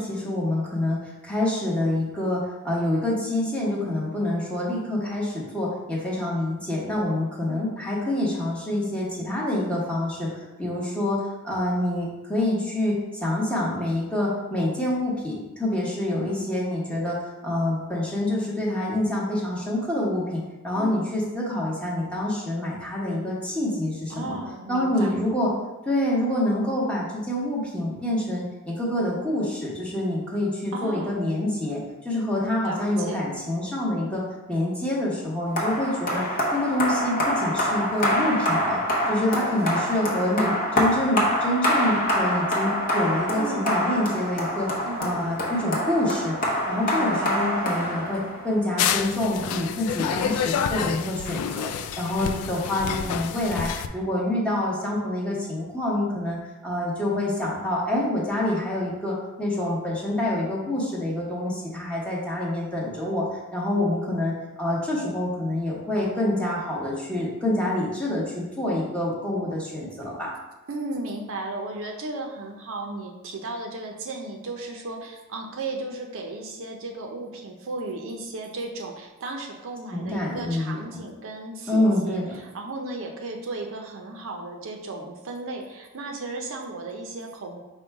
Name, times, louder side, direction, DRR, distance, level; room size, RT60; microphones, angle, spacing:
voice 1, 0.0-17.2 17.4-24.4 24.7-25.5 25.8-36.2 36.5-38.8 39.1-44.7 45.0-56.4 56.6-63.3 63.5-64.3 64.6-70.3 79.9-80.8 81.7-82.4, left 1 dB, 5° left, -5 dB, 1.0 m, -26 dB
voice 2, 24.1-25.1 30.7-31.2 32.6-33.3 43.4-43.7 44.9-45.1 46.8-47.4 70.7-87.6, right 2 dB, 65° right, 2 dB, 0.6 m, -35 dB
sound 1, 35.6-48.6, equal, 40° left, 0.8 m, -26 dB
sound 2, 48.8-53.9, left 8 dB, 90° left, 0.3 m, -28 dB
5.3 x 2.2 x 4.5 m, 1.1 s
head